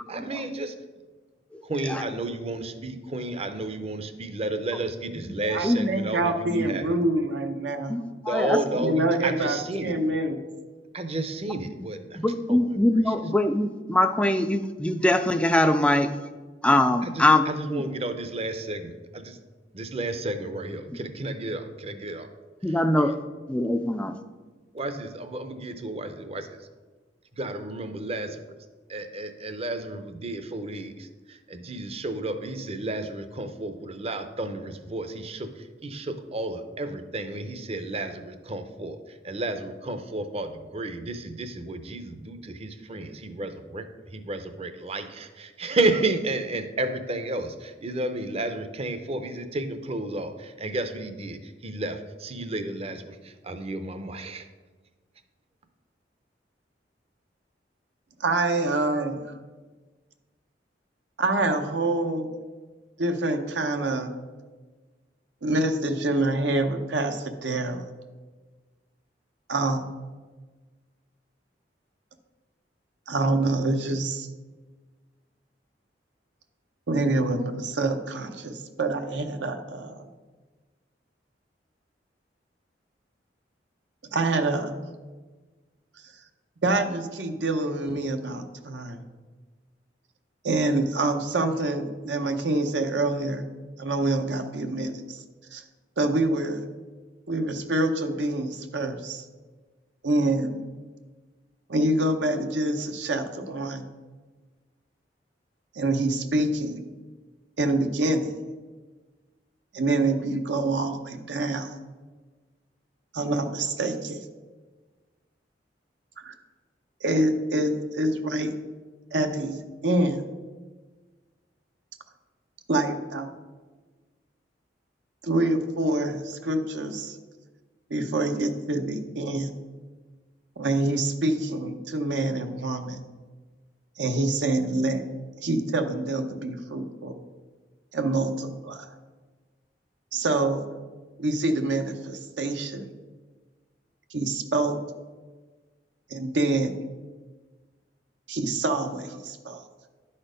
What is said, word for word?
I mean, just Queen. I know you want to speak, Queen. I know you want to speak. Let us let us get this I last segment think out, y'all and we being have rude right now. I no, still no. not I here just about seen ten it. minutes. I just seen it. But But oh you, my you know, gracious, but you, my queen, you you definitely can have the mic. I Um, just I I'm just want to get out this last segment. I just this last segment right here. Can I- can I get it out? Can I get it out? because I know. Hold on. Watch this. I'm, I'm gonna get to it. Watch this. Watch this. You gotta remember Lazarus. And, and, and Lazarus was dead four days. And Jesus showed up and he said, Lazarus, come forth with a loud thunderous voice. He shook, he shook all of everything when he said, Lazarus, come forth. And Lazarus come forth out the grave. This is this is what Jesus do to his friends. He resurrect, he resurrect life and, and everything else. You know what I mean? Lazarus came forth. He said, take them clothes off. And guess what he did? He left. See you later, Lazarus. I'll yield my mic. I um I have a whole different kind of message in my head with Pastor Darrell. Um, I don't know, it's just maybe it was subconscious, but I had a uh, I had a God just keep dealing with me about time. And um, something that my king said earlier, I know we don't got a few minutes, but we were we were spiritual beings first. And when you go back to Genesis chapter one, and he's speaking in the beginning, and then if you go all the way down, I'm not mistaken, it, it it's right at the end. Like uh, three or four scriptures before you get to the end, when he's speaking to man and woman, and he's saying, let, he's telling them to be fruitful and multiply. So we see the manifestation. He spoke, and then he saw what he spoke.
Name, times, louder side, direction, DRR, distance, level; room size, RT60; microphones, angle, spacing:
voice 1, 0.1-0.8 1.6-6.8 8.3-9.9 10.9-12.2 12.5-12.6 13.1-13.2 17.0-19.4 19.7-22.3 22.7-23.1 24.7-26.7 27.3-28.4 28.9-54.5, right 2 dB, 35° right, 9 dB, 0.6 m, -32 dB
voice 2, 5.4-7.9 8.7-10.4 58.2-59.3 61.2-62.3 63.0-64.1 65.4-67.8 69.5-69.9 73.1-74.3 76.9-80.0 84.1-84.7 86.6-89.0 90.4-93.5 93.8-95.2 95.5-95.6 96.0-96.6 97.3-99.2 100.0-100.6 101.7-103.9 105.7-106.8 107.6-108.3 109.7-111.7 113.1-114.3 116.2-116.3 117.0-118.5 119.1-120.3 122.7-123.3 125.2-127.2 127.9-129.6 130.6-133.0 134.0-135.0 135.4-137.2 137.9-138.9 140.1-140.7 141.2-142.9 144.1-144.8 146.1-146.8 148.3-149.6, right 2 dB, 80° right, 6 dB, 0.8 m, -26 dB
voice 3, 7.9-8.6 12.2-16.1 16.6-17.4 17.7-17.8 22.6-23.1 23.5-24.1, left 1 dB, 5° left, 7 dB, 0.3 m, -22 dB
11.0 x 4.3 x 5.0 m, 1.3 s
head